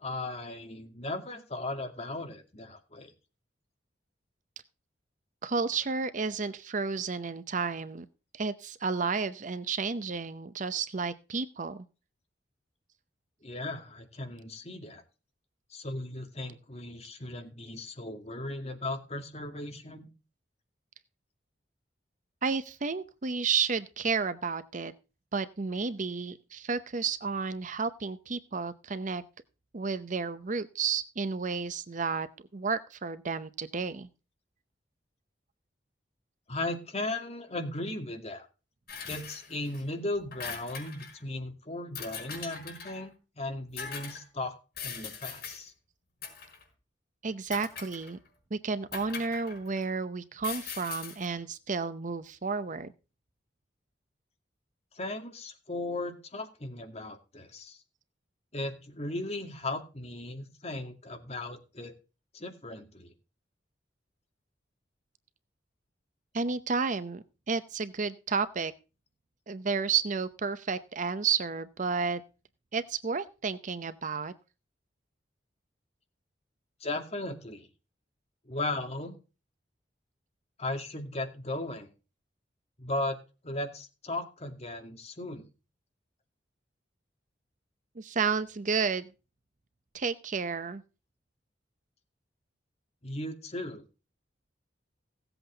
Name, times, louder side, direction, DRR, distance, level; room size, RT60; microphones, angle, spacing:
voice 1, 0.0-3.1 13.4-15.0 15.7-20.1 36.5-38.5 39.1-44.6 44.8-45.7 54.9-57.8 58.5-61.9 62.3-63.1 76.8-77.7 78.5-79.2 80.6-81.9 82.8-83.2 83.4-85.5 93.0-93.8, left 2 dB, 35° left, 4 dB, 2.3 m, -37 dB
voice 2, 5.4-8.1 8.3-11.8 22.4-24.9 25.3-29.2 29.7-32.3 32.5-34.1 47.2-48.2 48.5-52.9 66.3-68.7 69.5-72.2 72.7-74.3 88.0-89.1 89.9-90.8, right 5 dB, 45° right, 13 dB, 0.7 m, -31 dB
sound 1, 38.9-39.8 40.1-41.2 42.0-43.1 43.8-44.2 44.8-45.6 46.2-46.6 47.5-48.3 48.9-49.9 50.4-51.3, left 6 dB, 55° left, 5.7 m, -41 dB
17.0 x 8.0 x 3.9 m, 0.32 s
head